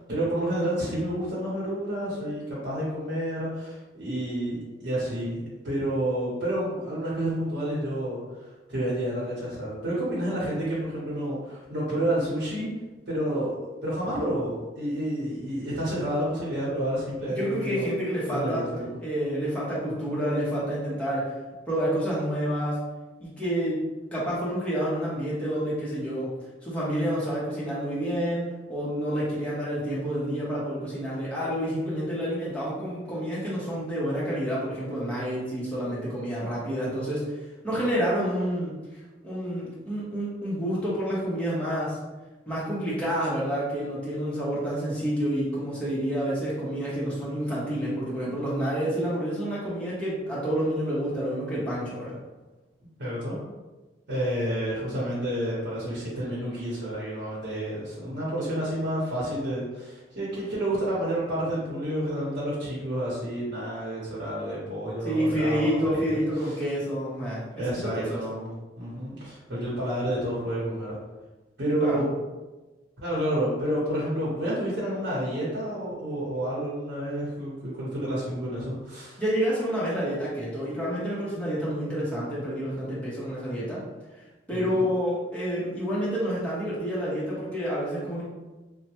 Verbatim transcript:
Pero por lo general sí me gustan las verduras, soy capaz de comer y, y así. Pero, pero algunas cosas puntuales yo te voy a llegar a rechazar. Pero ¿qué opinas de la gente que, por ejemplo, no, no prueba el sushi, pero, pero jamás probó? Y, y- y está cerrada la posibilidad de probar Yo simplemente creo que porque hay no, gente que le no le falta, gusta. eh, le falta cultura, le falta intentar probar cosas nuevas y que capaz fueron criados en un ambiente donde, qué sé yo, su familia no sabe cocinar muy bien o no le querían dar el tiempo del día para poder cocinarle algo y simplemente le alimentaban con comidas que no son de buena calidad, por ejemplo, nuggets y solamente comida rápida. Entonces, no generaron un, un, un, un- un gusto por las comidas más más complicadas, ¿verdad? Que no tienen un sabor tan sencillo y como se diría a veces comidas que no son infantiles, porque por ejemplo los nuggets y la hamburguesa son una comida que a todos los niños les gusta, lo mismo que el pancho, ¿verdad? ¿Cierto? Eh, justamente para eso existe el menú Kids, ¿verdad? Que normalmente es una porción así más fácil de... Que, que, que le gusta a la mayor parte del público, generalmente a los chicos, así, nuggets, ¿verdad? Algo de pollo, Sí, horneado, fideíto, y... fideíto con queso, nah, ese tipo de cosas. Exacto. Ujú. Lo que el paladar de todos puede comer. Claro. Pero, claro, claro, pero por ejemplo, ¿vos ya tuviste alguna dieta o, o, o algo alguna vez? ¿Cu- cu- ¿Cuál es tu relación con eso? Ya llegué a hacer una vez la dieta keto y realmente me parece una dieta muy interesante, perdí bastante peso con esa dieta, Ujú. pero eh, igualmente no es tan divertida la dieta porque a veces como que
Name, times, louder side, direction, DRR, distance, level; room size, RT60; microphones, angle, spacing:
voice 1, 0.0-12.7 13.1-13.5 13.8-17.9 18.3-19.0 53.0-53.4 54.1-66.0 66.4-66.6 67.6-71.0 71.6-72.1 73.0-79.2 84.5-84.9, right 1 dB, 60° right, -8 dB, 0.9 m, -30 dB
voice 2, 17.4-18.6 19.0-21.3 21.7-22.8 23.2-23.8 24.1-26.3 26.6-37.3 37.6-38.8 39.2-42.0 42.5-52.2 65.0-68.2 71.8-72.1 79.2-83.9 84.5-88.2, equal, 5° left, -8 dB, 0.8 m, -28 dB
2.8 x 2.1 x 2.9 m, 1.2 s
head